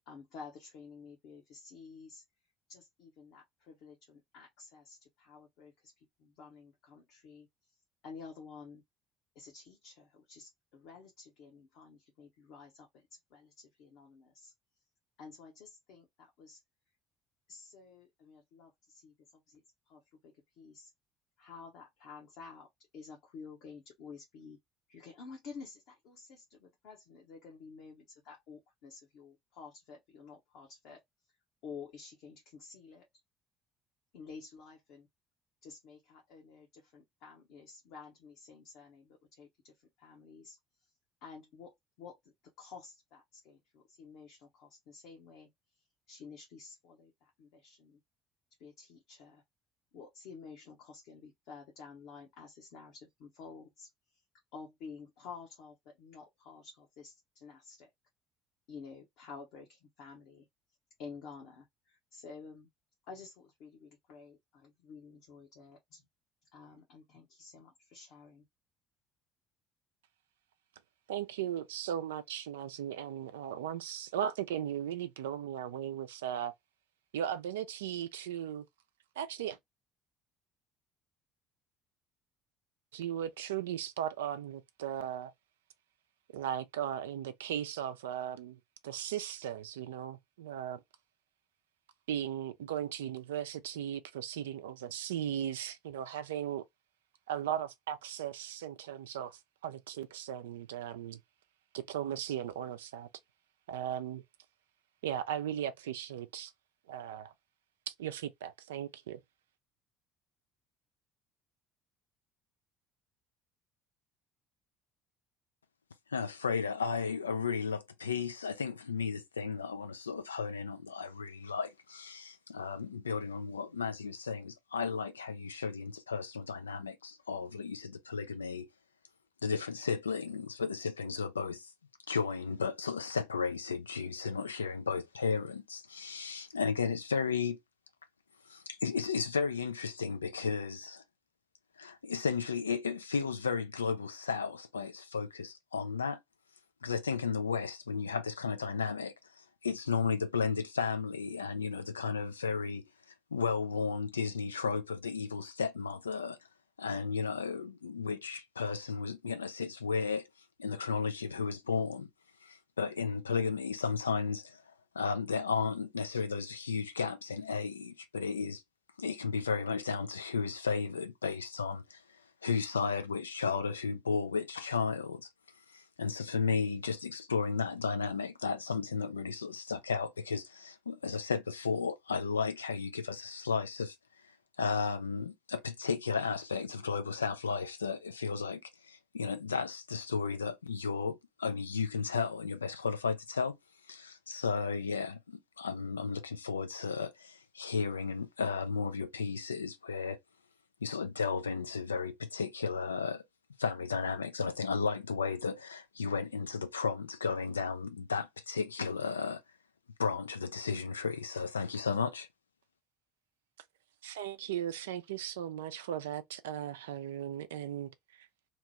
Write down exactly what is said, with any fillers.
um, further training maybe overseas, just even that privilege and access to power brokers, people running the country. And the other one is a teacher, which is a relatively, I mean, fine, you could maybe rise up, but it's relatively anonymous. And so I just think that was so, I mean, I'd love to see this, obviously it's part of your bigger piece, how that plans out. Is Akua going to always be, you go, oh my goodness, is that your sister with the president? Are there going to be moments of that awkwardness of you're part of it, but you're not part of it? Or is she going to conceal it in later life and just make out, oh no, different fam, you know, randomly same surname, but we're totally different families? And what what the, the cost of that's going to be, what's the emotional cost? In the same way she initially swallowed that ambition to be a teacher, what's the emotional cost going to be further down the line as this narrative unfolds, of being part of but not part of this dynastic, you know, power broking family in Ghana? So um, I just thought it was really, really great. I really enjoyed it. Um, and thank you so much for sharing. Thank you so much, Nazi. And uh, once, once again, you really blow me away with uh, your ability to actually, you were truly spot on with the, like uh, in the case of um, the sisters, you know, uh, being, going to university, proceeding overseas, you know, having a lot of access in terms of politics and um, diplomacy and all of that. Um, yeah, I really appreciate uh, your feedback. Thank you. Uh, Freda, I, I really love the piece. I think for me, the thing that I want to sort of hone in on that I really like, um, building on what Mazzy was saying, is I like how you show the interpersonal dynamics of, like you said, the polygamy, the different siblings, but the siblings are both joined but sort of separated due to not sharing both parents. And again, it's very, it's, it's very interesting because essentially it, it feels very global south by its focus on that. Because I think in the West, when you have this kind of dynamic, it's normally the blended family and, you know, the kind of very well-worn Disney trope of the evil stepmother and, you know, which person was, you know, sits where in the chronology of who was born. But in polygamy, sometimes um, there aren't necessarily those huge gaps in age, but it is it can be very much down to who is favoured based on who sired which child or who bore which child. And so for me, just exploring that dynamic, that's something that really sort of stuck out because, as I said before, I like how you give us a slice of um, a particular aspect of Global South life that it feels like, you know, that's the story that you're only you can tell and you're best qualified to tell. So yeah, I'm I'm looking forward to hearing uh, more of your pieces where you sort of delve into very particular family dynamics. And I think I like the way that you went into the prompt going down that particular branch of the decision tree. So thank you so much. Thank you. Thank you so much for that, uh, Haroon. And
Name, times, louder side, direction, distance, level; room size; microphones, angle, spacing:
voice 1, 0.1-2.2 2.7-7.5 8.0-8.8 9.3-13.0 13.3-14.5 15.2-16.6 17.5-19.1 19.5-20.9 21.4-22.7 22.9-24.6 24.9-31.0 31.6-33.1 34.1-35.1 35.6-40.6 41.2-45.5 46.1-48.0 48.6-49.4 49.9-53.9 54.5-57.9 58.7-60.5 61.0-62.7 63.1-66.0 66.5-68.4, left 5 dB, 65° left, 1.0 m, -51 dB
voice 2, 71.1-76.5 77.1-78.7 79.2-79.6 82.9-85.3 86.3-90.8 92.1-96.6 97.3-101.2 101.7-103.1 103.7-104.2 105.0-106.5 106.9-107.3 107.9-109.2 214.0-218.3, right 10 dB, 80° right, 0.4 m, -37 dB
voice 3, 116.1-128.7 129.4-131.7 132.1-137.6 138.5-141.0 141.8-146.2 146.8-152.9 153.3-156.4 156.8-160.3 160.6-162.1 162.4-164.6 164.9-168.6 169.0-172.0 172.4-175.3 175.7-184.0 184.6-193.6 193.9-200.2 200.8-203.2 203.6-209.4 210.0-212.3, left 5 dB, 90° left, 0.4 m, -34 dB
2.9 x 2.2 x 2.9 m
hypercardioid pair, 60°, 0 cm